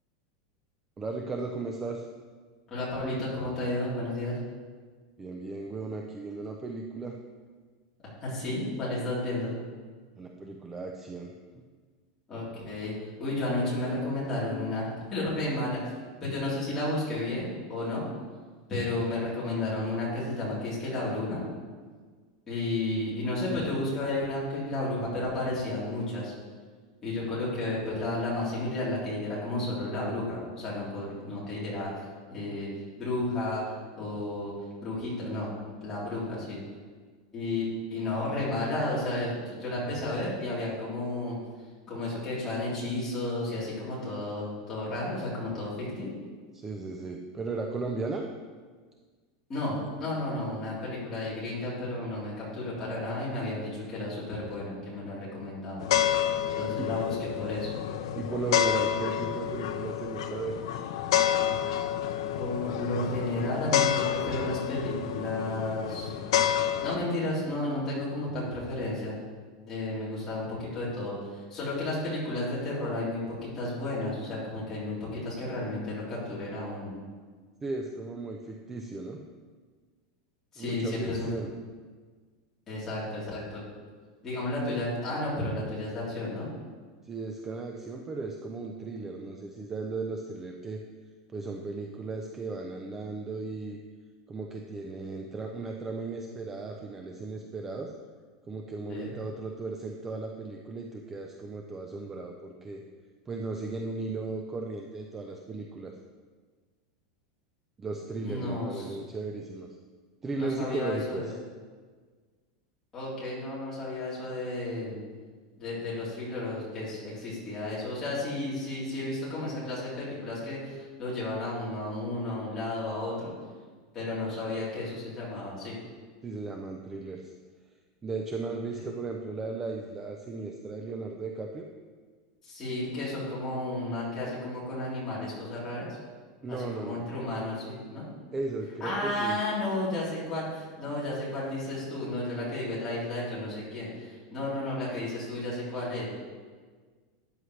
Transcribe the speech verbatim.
Hola Ricardo, ¿cómo estás? Hola Pablito, ¿cómo te ha ido? Buenos días. Bien, bien, weón, aquí viendo una película, ¿Ah, sí? ¿Cuál estás viendo? una película de acción. Ok. Uy, yo anoche me recomendaron una, pero re mala. Pues yo no sé si la busqué bien o no, pero me recomendaron una que se llama que es que La Bruja. Y, y no sé, pues yo busqué ahí una que La Bruja, pero aparecían muchas. Y yo coloqué, pues la, la más similar, la que era como solo La Bruja. O sea, no, col- no te dirá eh, bruja o brujito, no, La Bruja, sí. Y, y no, re mala, o sea, yo, yo la empecé a ver y había como, como eso que echaban hechizos y así como todo, todo raro, o sea, como todo ficti. Sí, sí, sí. ¿Pero era colombiana? No, no, no, no, una película de gringa, pero no me capturó para nada y me habían dicho que era súper buena, que me la recomendaban. Entonces la busqué por eso. Y por lo general, ¿qué tipo de películas te gusta ver? Por lo general, a mí yo prefiero las películas. No, mentiras, no, no tengo como tal preferencia. Eh, me gusta un poquito de todo. Solo que las películas de terror hay muy poquitas buenas, o sea, como que hay muy poquitas que realmente lo capturen a uno. Sí, es como muy ficticio, ¿no? Sí, Mucha siempre es muy... ficción. Exacto, exacto. Digamos la tuya... Ah, no, pero la tuya es de acción, ¿no? Sí, es con acción, pero es como un thriller. No sé si sabes lo de los thrillers que pues son películas que van andando y como que tienen tra- una trama inesperada, finales inesperados, como que de un Sí. momento a otro tuercen toda la película y tú quedas como todo asombrado porque pues no siguen un hilo corriente de todas las películas. Los thrillers me No, s- parecen chéverísimos. no Thrillers sabía eso psicológicos. de... Ok, no, no sabía eso de... De, de los thrillers, que es- existía eso. O sea, sí, sí, sí he visto como esa clase de películas que lo llevan a uno, a uno, a un lado, a otro, pero no sabía que eso se llamaba así. Sí, se llaman thrillers. De hecho, ¿no has visto, Ok. por ejemplo, la de la isla siniestra de Leonardo DiCaprio? Sí, que son como un man que hace como con animales cosas raras, así No, como no. entre humanos, ¿sí? ¿No? Eso, creo que sí. Ah, no, ya sé cuál, no, ya sé cuál dices tú, no, yo la que digo es la isla de yo no sé quién. No, no, no, la que dices tú ya sé cuál es.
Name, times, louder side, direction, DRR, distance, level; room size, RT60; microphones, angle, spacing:
voice 1, 1.0-2.1 5.2-7.2 10.2-11.6 36.1-36.2 38.7-38.9 46.5-48.2 56.8-57.0 58.2-60.6 77.6-79.2 80.6-81.5 87.0-90.8 91.3-93.8 94.3-97.9 98.5-102.8 103.3-105.9 107.8-109.7 110.2-111.3 126.2-127.3 128.0-131.7 136.4-137.1 138.3-139.4, right 3 dB, 10° right, 2 dB, 0.5 m, -36 dB
voice 2, 2.7-4.4 8.2-9.5 12.3-15.8 16.2-18.0 18.7-21.4 22.5-26.3 27.0-32.7 33.0-34.5 34.8-35.5 35.8-36.6 37.3-41.4 41.9-46.1 49.5-55.8 56.5-57.8 62.3-66.1 66.8-69.2 69.7-76.9 80.5-81.3 82.7-83.6 84.2-86.5 98.9-99.1 108.2-109.0 110.3-111.4 112.9-115.0 115.6-123.3 123.9-125.7 128.5-128.8 132.4-136.0 136.5-138.1 138.8-146.1, left 2 dB, 15° left, -9 dB, 3.6 m, -32 dB
sound 1, 55.8-67.0, left 10 dB, 70° left, 0.7 m, -29 dB
13.0 x 9.9 x 3.3 m, 1.5 s
supercardioid pair, 175°, 3 cm